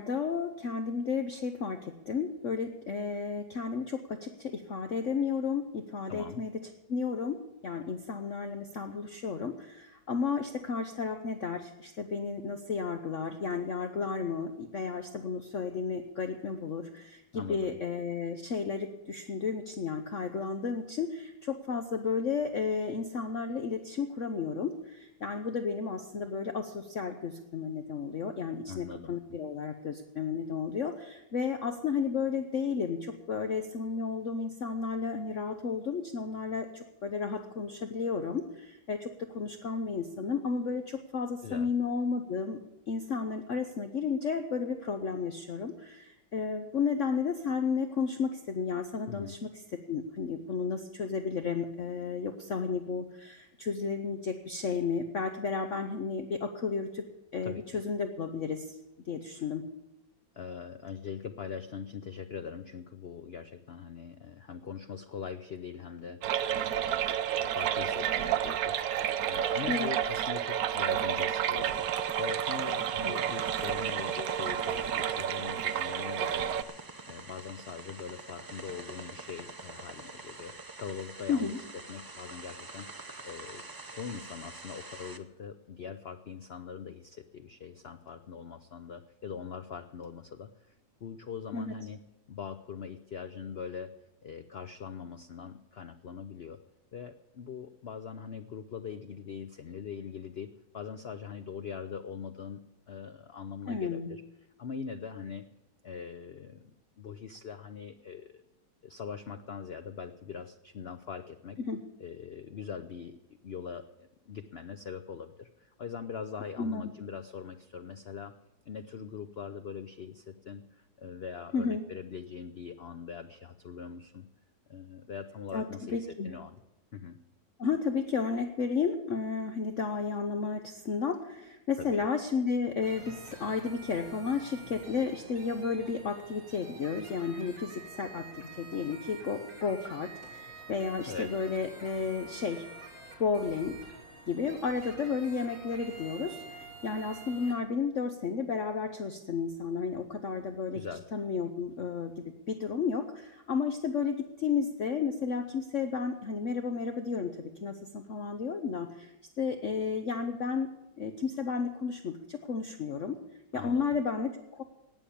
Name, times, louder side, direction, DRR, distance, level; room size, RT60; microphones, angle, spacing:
voice 1, 0.0-42.6 42.9-49.5 49.9-58.8 59.1-59.6 69.7-69.9 73.0-73.2 81.3-81.6 91.5-91.7 103.7-104.1 111.6-111.8 116.6-116.9 121.5-121.8 125.5-126.3 127.6-142.7 143.2-143.8 144.3-150.8 151.1-160.7 161.0-163.2 163.5-164.6, left 5 dB, 50° left, 7 dB, 1.1 m, -33 dB
voice 2, 6.1-6.4 17.3-17.8 28.7-29.2 41.4-41.7 49.1-49.3 57.4-57.8 60.3-68.8 69.3-71.9 72.2-76.6 77.1-80.5 80.8-82.9 83.2-83.6 83.9-90.7 91.0-92.0 92.3-93.9 94.2-96.6 96.9-100.5 100.7-102.6 102.9-104.2 104.6-105.4 105.8-106.6 107.0-108.4 108.8-111.6 112.0-113.1 113.4-118.3 118.7-124.3 124.7-126.6 126.9-127.2 131.8-132.1 141.1-141.3 150.7-151.0 163.5-164.0, left 7 dB, 80° left, 10 dB, 0.5 m, -42 dB
sound 1, 66.2-76.6, right 10 dB, 65° right, 1.0 m, -30 dB
sound 2, 71.6-85.2, right 3 dB, 30° right, 0.4 m, -45 dB
sound 3, 132.8-147.6, right 2 dB, 45° right, 3.2 m, -48 dB
18.0 x 7.2 x 8.5 m, 0.91 s
omnidirectional pair, 1.9 m